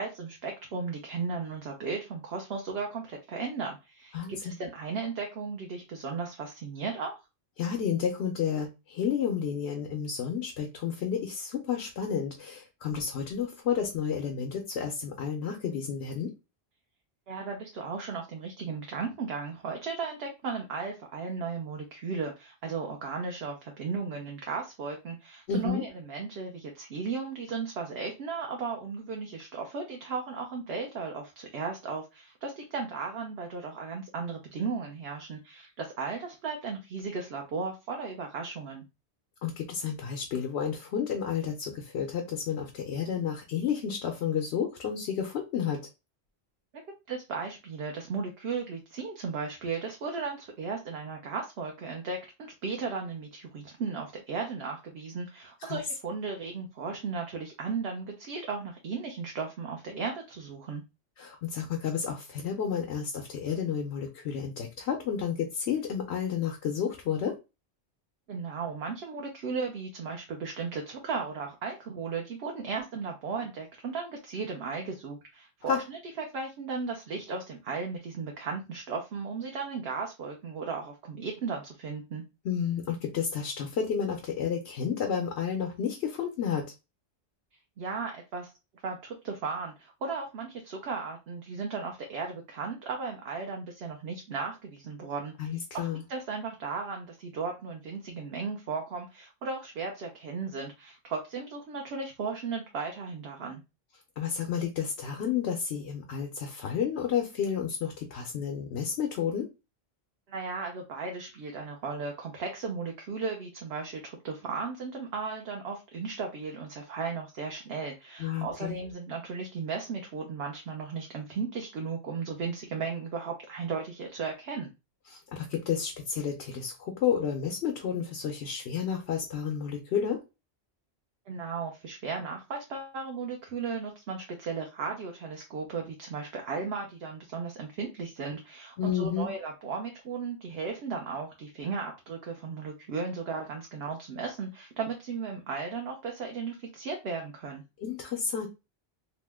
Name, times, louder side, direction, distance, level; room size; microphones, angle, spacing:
voice 1, 0.0-7.1 17.3-38.8 47.1-60.8 68.3-82.2 87.8-88.5 88.8-103.6 110.3-124.7 131.3-147.6, right 5 dB, 75° right, 0.9 m, -36 dB
voice 2, 4.1-4.6 7.6-16.3 25.5-25.8 39.4-45.8 55.6-55.8 61.2-67.4 75.6-75.8 82.4-86.7 95.4-96.0 104.2-109.5 118.2-118.8 125.1-130.2 138.8-139.3 147.8-148.5, left 7 dB, 85° left, 0.9 m, -31 dB
2.9 x 2.1 x 3.3 m
omnidirectional pair, 1.1 m